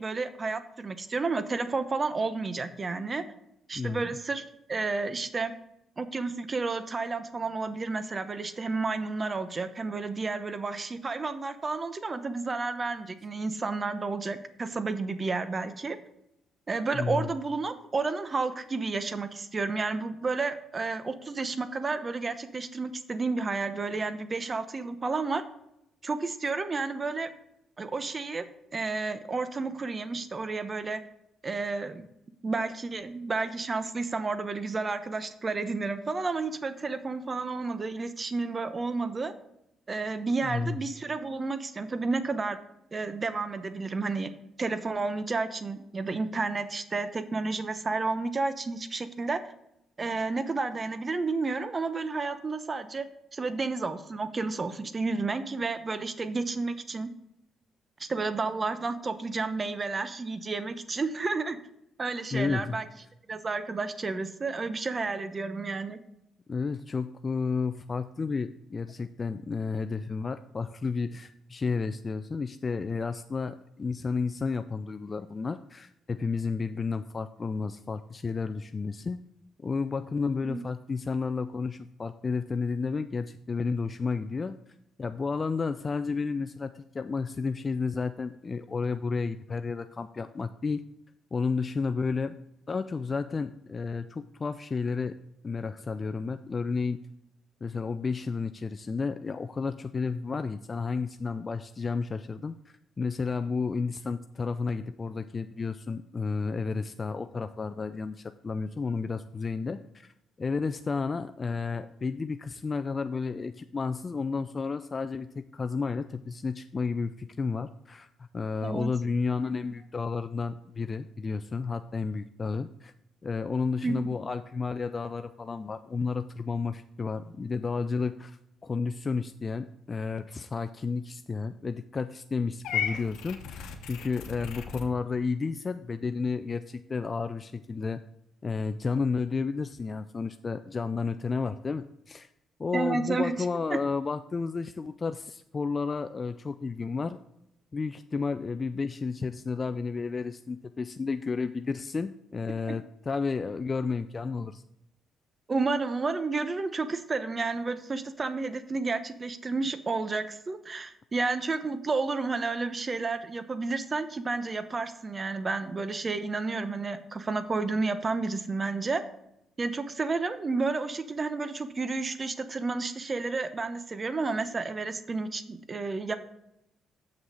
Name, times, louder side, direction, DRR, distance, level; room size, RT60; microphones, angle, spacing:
voice 1, 0.0-3.2 3.7-5.5 6.0-16.0 16.7-25.4 26.0-27.3 27.8-28.5 28.7-31.0 31.4-32.1 32.4-39.3 39.9-42.6 42.9-44.3 44.6-49.4 50.0-53.1 53.3-57.1 58.0-61.6 62.0-62.9 63.3-66.0 80.4-80.6 118.6-118.9 123.8-124.2 142.7-143.4 143.7-143.8 152.7-152.8 155.5-169.0 169.6-176.2, right 3 dB, 30° right, 11 dB, 0.8 m, -31 dB
voice 2, 3.7-4.2 16.9-17.3 40.4-40.8 62.3-62.8 66.5-79.2 79.6-84.5 85.0-90.8 91.3-92.4 92.7-95.1 95.4-97.0 97.6-110.1 110.4-118.1 118.3-122.9 123.2-138.0 138.4-142.3 142.6-147.2 147.7-154.6, left 4 dB, 35° left, 10 dB, 0.4 m, -32 dB
Purr / Meow, 132.6-134.9, left 7 dB, 90° left, 1.0 m, -35 dB
7.2 x 6.5 x 4.8 m, 0.81 s
cardioid pair, 90°, 0 cm